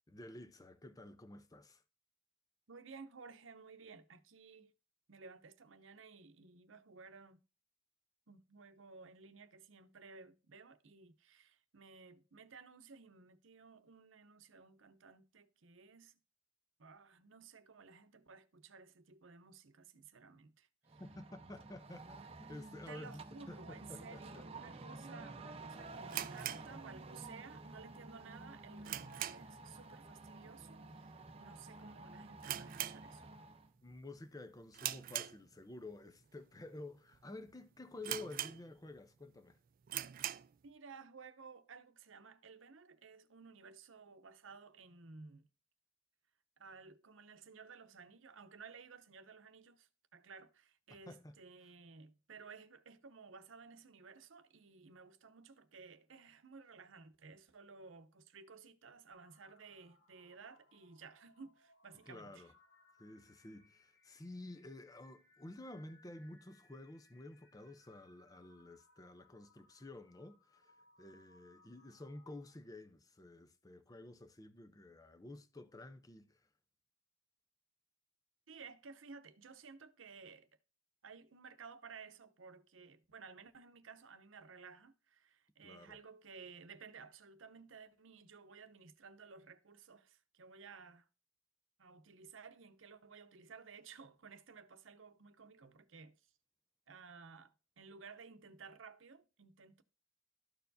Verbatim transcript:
Yelitza, ¿qué tal? ¿Cómo estás? Muy bien, Jorge, muy bien. Aquí me levanté esta mañana y, y iba a jugar a un juego en línea que siempre veo y me mete anuncios y me metió un anuncio de un cantante que es, ah, no sé cómo la gente puede escuchar ese tipo de música, sinceramente. Este, a Te ver. lo juro, en serio, una cosa, o sea, canta, balbucea, no le entiendo nada, el ritmo es súper fastidioso, no sé cómo la gente puede escuchar eso. Música de consumo fácil, seguro, este, pero, a ver, ¿qué, qué juego en línea juegas? Cuéntame. Mira, juego algo que se llama Elvenar. Es un universo basado en, al- como en El Señor de los Anillos, aunque no he leído El Señor de los Anillos, aclaro, este, pero es, es como basado en ese universo y me gusta mucho porque es muy relajante. Es solo construir cositas, avanzar de, de edad y ya, básicamente. Claro, sí, sí, sí. Sí, eh, u- últimamente hay muchos juegos muy enfocados al, al, este, a la construcción, ¿no? Eh, y, y son cozy games, este, juegos así eh, a gusto, tranqui. Sí, es que fíjate, yo siento que hay un mercado para eso porque, bueno, al menos en mi caso, a mí me relaja. Es Claro. algo que depende absolutamente de mí. Yo voy administrando los recursos que voy a, a utilizar y en qué los voy a utilizar. De hecho, con este me pasa algo muy cómico porque ah, en lugar de intentar rápido, intento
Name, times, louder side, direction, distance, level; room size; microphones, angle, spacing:
voice 1, 0.1-1.8 21.0-22.1 22.4-23.2 23.5-24.7 33.8-39.6 50.9-51.3 62.1-62.5 63.0-76.5 85.6-86.0, left 2 dB, 20° left, 0.6 m, -51 dB
voice 2, 2.7-4.7 5.1-7.4 8.3-16.2 16.8-21.0 22.9-33.3 40.6-45.5 46.6-62.4 78.5-80.5 81.0-91.1 91.8-96.1 96.9-99.8, right 5 dB, 85° right, 0.7 m, -56 dB
sound 1, 20.9-33.7, right 2 dB, 30° right, 0.7 m, -51 dB
sound 2, 26.1-27.4 27.7-27.8 28.3-29.7 30.0-30.3 30.5-30.6 31.3-31.6 31.9-32.0 32.4-33.6 33.9-34.2 34.7-35.9 36.4-36.5 37.1-37.2 37.5-37.6 38.0-39.0 39.4-39.5 39.8-40.6, right 12 dB, 45° right, 0.3 m, -42 dB
Manic whistle, 59.1-72.5, left 2 dB, 80° left, 3.0 m, -69 dB
13.0 x 4.6 x 2.6 m
head